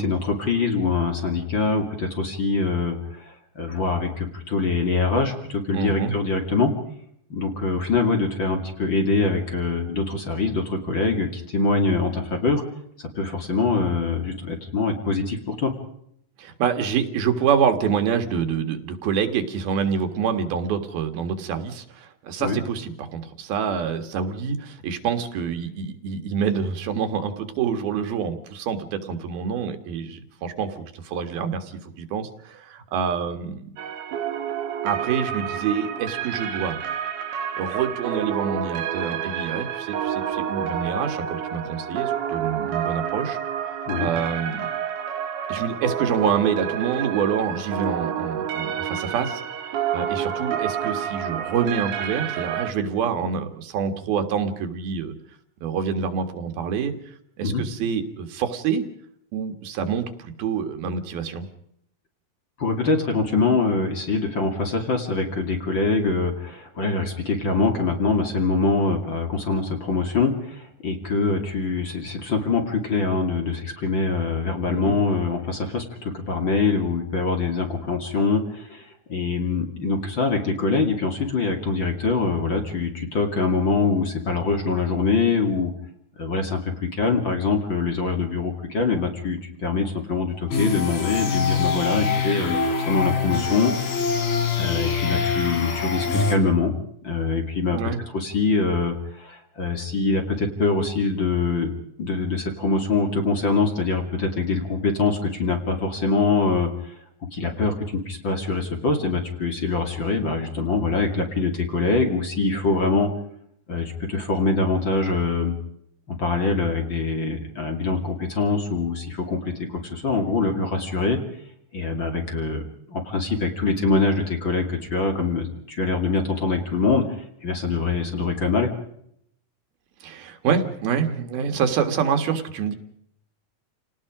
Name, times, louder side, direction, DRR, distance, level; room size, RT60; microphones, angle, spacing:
voice 1, 0.0-6.7 7.3-12.6 13.1-15.7 22.4-22.6 43.9-44.1 57.4-57.6 62.6-85.7 86.2-92.6 92.9-94.2 94.6-96.7 97.0-97.8 98.1-101.7 102.0-106.9 107.3-113.1 113.7-115.5 116.1-121.2 121.7-122.6 122.9-128.7, left 4 dB, 35° left, 4 dB, 2.8 m, -24 dB
voice 2, 5.7-6.2 16.4-33.7 34.8-36.8 37.6-43.4 43.6-44.7 45.5-55.1 55.6-56.9 57.4-58.9 59.3-61.5 74.7-75.0 97.7-98.0 130.0-132.8, right 7 dB, 85° right, 7 dB, 3.7 m, -26 dB
sound 1, 33.8-52.7, right 9 dB, 65° right, 2.7 m, -29 dB
sound 2, 90.5-96.4, left 5 dB, 90° left, 5.0 m, -24 dB
29.5 x 18.5 x 5.0 m, 0.71 s
omnidirectional pair, 4.2 m